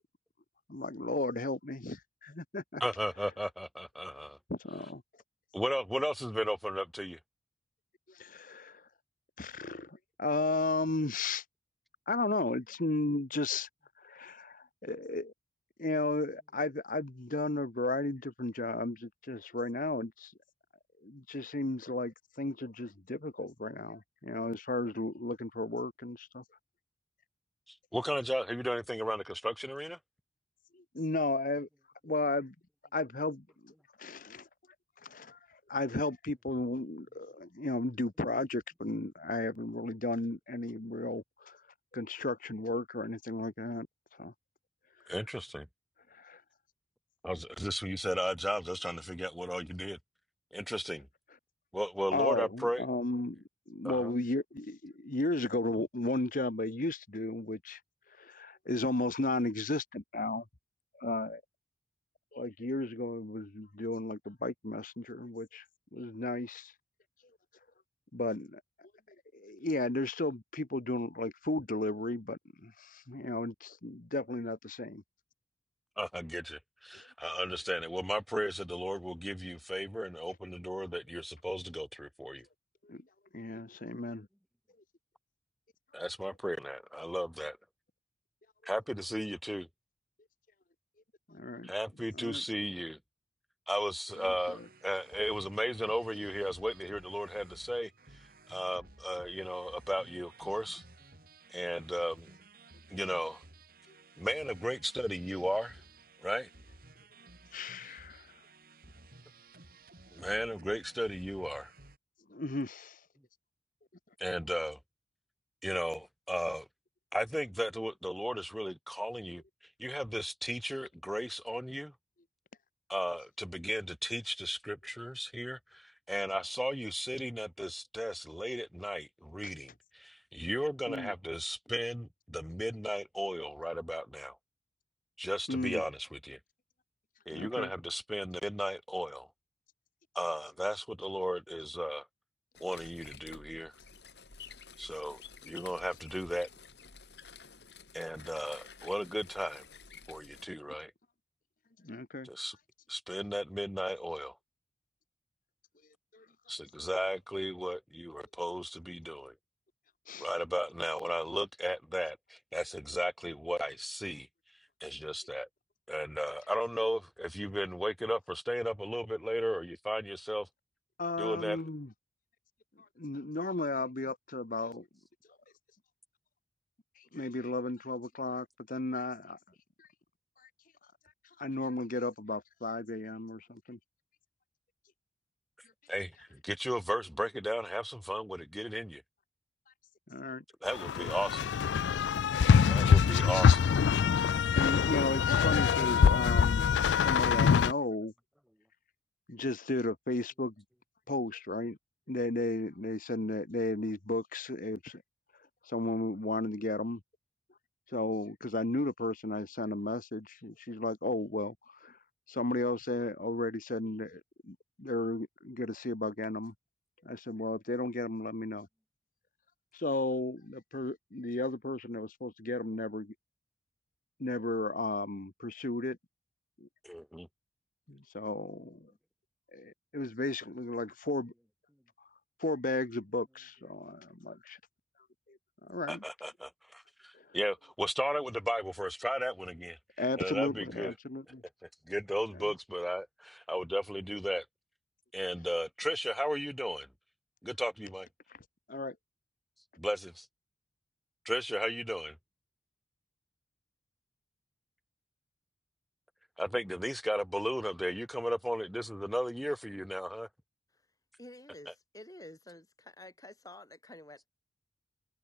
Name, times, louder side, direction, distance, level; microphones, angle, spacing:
voice 1, 0.7-2.8 4.5-5.0 8.2-8.8 9.4-11.4 12.1-13.7 14.0-15.3 15.8-20.3 21.0-26.4 30.7-31.7 32.0-32.5 32.9-33.7 34.0-34.5 35.0-35.4 35.7-41.6 41.9-43.9 44.2-44.3 46.1-46.4 52.1-57.8 58.2-60.4 60.9-61.4 62.3-65.6 65.9-66.7 68.1-68.6 69.3-75.0 82.8-83.0 83.3-84.3 91.3-91.7 92.1-92.4 94.5-94.6 107.5-108.3 112.3-113.0 129.4-129.6 130.9-131.1 135.5-135.8 137.3-137.7 151.8-152.3 156.1-156.2 160.1-160.3 171.0-171.9 173.0-174.9 177.1-179.4 181.4-183.8 190.1-190.4 192.4-192.7 194.1-198.1 199.3-200.5 201.1-201.8 202.1-205.0 205.7-207.0 207.9-212.0 212.3-216.5 217.0-218.7 219.7-223.1 224.2-226.0 226.6-226.7 227.9-228.9 229.5-231.3 232.4-234.6 235.3-236.0 240.0-241.4 242.4-242.5 248.7-248.9, left 2 dB, 50° left, 1.2 m, -34 dB
voice 2, 2.8-4.4 5.5-7.2 27.7-30.0 45.1-45.7 47.2-50.0 50.5-51.1 51.7-52.8 53.8-54.1 76.0-82.4 85.9-87.6 88.6-89.7 91.6-93.0 93.7-97.9 98.5-100.8 101.5-102.3 102.9-103.4 104.2-105.8 106.2-106.5 110.1-111.7 114.2-114.8 115.6-116.7 117.1-119.4 119.8-121.9 122.9-134.4 135.2-136.4 137.3-139.3 140.2-142.1 142.6-143.7 144.8-146.5 147.9-149.6 150.1-150.9 152.2-152.6 152.9-154.4 156.5-159.3 160.2-164.3 164.8-165.5 165.9-170.5 171.2-171.6 185.9-189.0 190.6-191.5 192.6-193.7 226.8-227.3 235.9-239.8 240.2-240.9 241.6-244.5 245.1-246.9 247.4-248.1 249.8-250.3 251.3-252.2 256.4-260.3 261.7-261.8, equal, ahead, 1.8 m, -35 dB
sound 1, 94.1-112.0, right 2 dB, 55° right, 4.9 m, -57 dB
sound 2, 142.5-150.5, left 6 dB, 75° left, 7.5 m, -52 dB
sound 3, 190.7-197.7, left 6 dB, 90° left, 0.3 m, -25 dB
voice 3, 261.2-264.3, left 1 dB, 20° left, 4.2 m, -50 dB
head